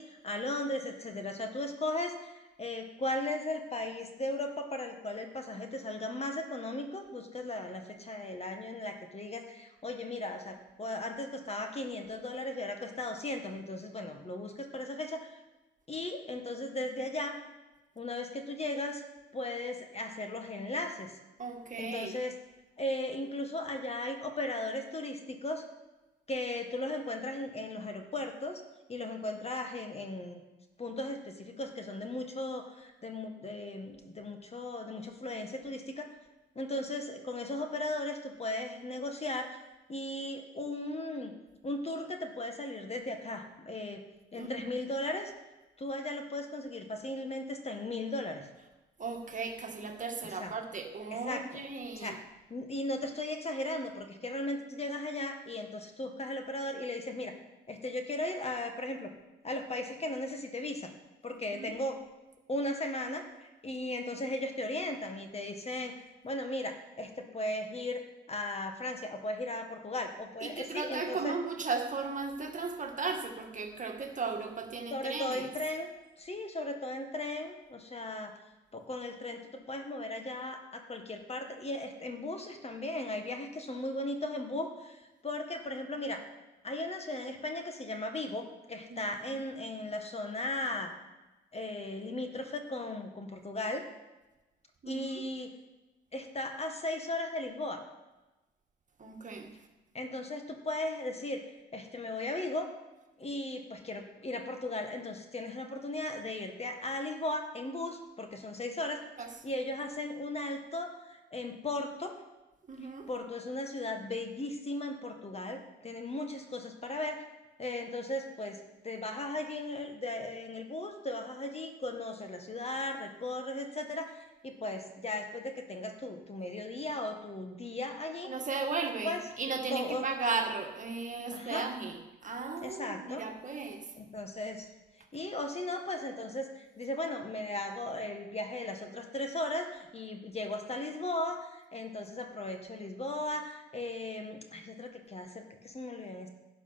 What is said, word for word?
a Londres, etcétera. O sea, tú escoges eh, cuál es el país de Europa para el cual el pasaje te salga más económico, buscas la, la fecha del año en la que tú digas, oye, mira, o sea, cua- antes costaba quinientos dólares y ahora cuesta doscientos, entonces, bueno, lo buscas para esa fecha y entonces desde allá, una vez que tú llegas, puedes hacer los enlaces. Ok. Entonces, eh, incluso allá hay operadores turísticos que tú los encuentras en, en los aeropuertos y los encuentras en, en puntos específicos que son de mucho, de, mu- de, de mucho, de mucha afluencia turística. Entonces, con esos operadores tú puedes negociar y un, un tour que te puede salir desde acá eh, en tres mil dólares, tú allá lo puedes conseguir fácilmente hasta en mil dólares. Ok, casi la tercera Exacto, parte. exacto. O sea, Oye. n- y no te estoy exagerando, porque es que realmente tú llegas allá y entonces tú buscas al operador y le dices, mira, este, yo quiero ir a, por ejemplo, a los países que no necesite visa, porque Ujú. tengo una semana y entonces ellos te orientan y te dicen, bueno, mira, este, puedes ir a Francia o puedes ir a Portugal o Y te puedes, sí, trata entonces, como muchas formas de transportarse, porque creo que toda Europa tiene sobre todo en trenes. tren, sí, sobre todo en tren, o sea, po- con el tren tú te puedes mover allá a cualquier parte y este, en buses también, hay viajes que son muy bonitos en bus, porque, por ejemplo, mira, hay una ciudad en España que se llama Vigo, que está Ya. en, en la zona eh, limítrofe con, con Portugal Ujú. y está a seis horas de Lisboa. Ok. Entonces tú puedes decir, este, me voy a Vigo y pues quiero ir a Portugal. Entonces tienes la oportunidad de irte a, a Lisboa en bus, porque son seis horas, Casi. y ellos hacen un alto en Porto. Ujú. Porto es una ciudad bellísima en Portugal, tiene muchas cosas para ver. Eh, entonces, pues te bajas allí en el, de- en el bus, te bajas allí, conoces la ciudad, recorres, etcétera, y pues ya después de que tengas tu, tu mediodía o tu día allí, Uno se devuelve pues y no tiene que todo, pagar eh, ajá, hospedaje. Ah, exacto. mira pues. Entonces, y o si no, pues entonces dice, bueno, me hago el viaje de las otras tres horas y llego hasta Lisboa, entonces aprovecho Lisboa. em, hay otra que queda cerca que se me olvidó en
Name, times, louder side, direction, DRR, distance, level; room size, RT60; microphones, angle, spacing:
voice 1, 0.0-15.4 15.9-17.4 18.0-19.0 19.3-21.1 21.8-22.3 22.8-25.6 26.3-28.6 28.9-30.4 30.8-36.1 36.5-39.6 39.9-41.3 41.6-44.0 44.3-45.3 45.8-48.5 50.4-50.5 51.2-51.4 52.0-52.2 52.5-57.3 57.7-59.1 59.4-60.9 61.2-62.0 62.5-68.0 68.3-71.4 74.9-78.3 78.7-86.2 86.6-90.9 91.5-93.8 94.9-95.5 96.1-97.8 99.9-101.4 101.7-102.7 103.2-109.1 109.4-112.1 113.1-117.2 117.6-128.3 129.0-129.2 129.7-130.0 131.3-131.7 132.6-133.2 133.9-134.7 135.1-146.3, left 1 dB, 30° left, 5 dB, 1.6 m, -37 dB
voice 2, 21.4-22.1 44.3-44.7 49.0-52.2 61.5-61.8 70.4-75.5 88.9-89.4 94.8-95.2 99.0-99.5 109.2-109.4 112.7-113.1 128.2-133.9, right 4 dB, 40° right, 3 dB, 1.9 m, -36 dB
11.0 x 7.6 x 5.8 m, 1.1 s
supercardioid pair, 70°, 20 cm